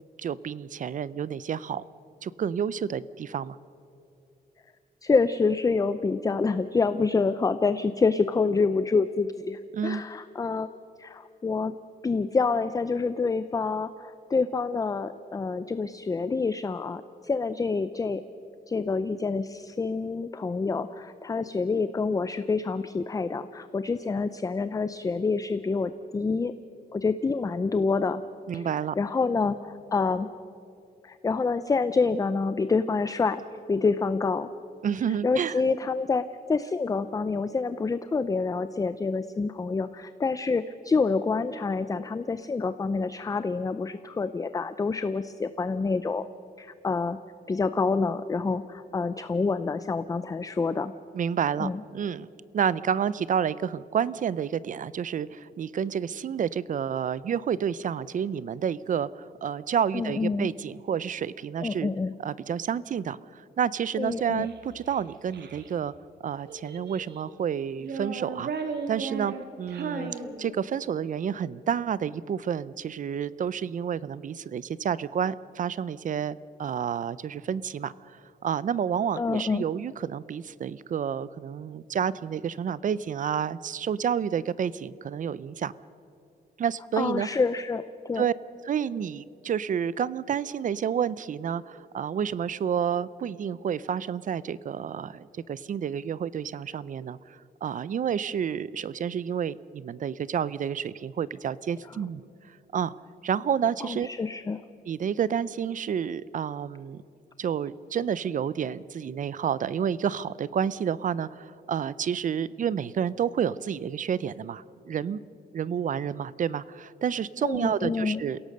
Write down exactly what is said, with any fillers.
就比你前任有哪些好，就更优秀的地方吗？确实是有比较的，这样不是很好，但是确实控制不住自己。嗯。呃，我比较了一下，就是对方对方的呃这个学历上啊，现在这这这个遇见的新朋友，他的学历跟我是非常匹配的。我之前的前任，他的学历是比我低，我觉得低蛮多的。明白了。然后呢，呃，然后呢，现在这个呢，比对方还帅，比对方高。然后基于他们在在性格方面，我现在不是特别了解这个新朋友，但是据我的观察来讲，他们在性格方面的差别应该不是特别大，都是我喜欢的那种，呃，比较高冷，然后呃沉稳的，像我刚才说的。明白了。嗯。嗯，那你刚刚提到了一个很关键的一个点啊，就是你跟这个新的这个约会对象啊，其实你们的一个呃教育的一个背嗯嗯。景或者是水平呢是嗯嗯嗯。呃比较相近的。那其实呢，虽然对。不知道你跟你的一个呃前任为什么会分手 You're 啊，running 但是呢，out of 嗯，这 time. 个分手的原因很大的一部分其实都是因为可能彼此的一些价值观发生了一些呃就是分歧嘛。啊，那么往往也是由嗯嗯。于可能彼此的一个可能家庭的一个成长背景啊，受教育的一个背景可能有影响。那所以哦，呢，是是，对。对，所以你就是刚刚担心的一些问题呢，呃，为什么说不一定会发生在这个这个新的一个约会对象上面呢？呃，因为是首先是因为你们的一个教育的一个水平会比较接近。嗯，然后呢，其哦，实是是。你的一个担心是，嗯，就真的是有点自己内耗的。因为一个好的关系的话呢，呃，其实因为每个人都会有自己的一个缺点的嘛，人人无完人嘛，对吗？但是重要的就嗯嗯。是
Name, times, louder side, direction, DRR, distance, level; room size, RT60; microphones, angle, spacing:
voice 1, 0.2-1.8 2.2-3.6 9.7-10.0 28.5-28.9 34.8-35.6 51.1-52.3 52.5-61.9 62.2-65.9 66.2-68.5 68.9-85.7 86.6-87.3 88.2-88.3 88.6-102.2 102.5-102.9 103.2-104.1 104.9-107.0 107.4-115.2 115.5-118.4, right 8 dB, 50° right, 19 dB, 0.5 m, -30 dB
voice 2, 5.0-10.7 11.0-11.7 12.0-18.2 18.7-26.5 26.9-28.2 28.5-28.6 29.0-30.3 31.0-33.4 33.7-34.5 35.2-46.3 46.6-47.2 47.5-50.9 51.6-51.8 59.9-60.5 61.6-62.1 64.0-64.5 69.9-70.4 79.2-79.7 87.0-88.2 103.8-104.6 117.4-118.2, left 4 dB, 20° left, 12 dB, 0.5 m, -27 dB
Child speech kid speaking, 64.0-65.7 66.5-67.3 67.8-70.9, right 5 dB, 80° right, 1.9 m, -37 dB
28.0 x 17.0 x 6.5 m, 2.7 s
wide cardioid pair, 145°, 17 cm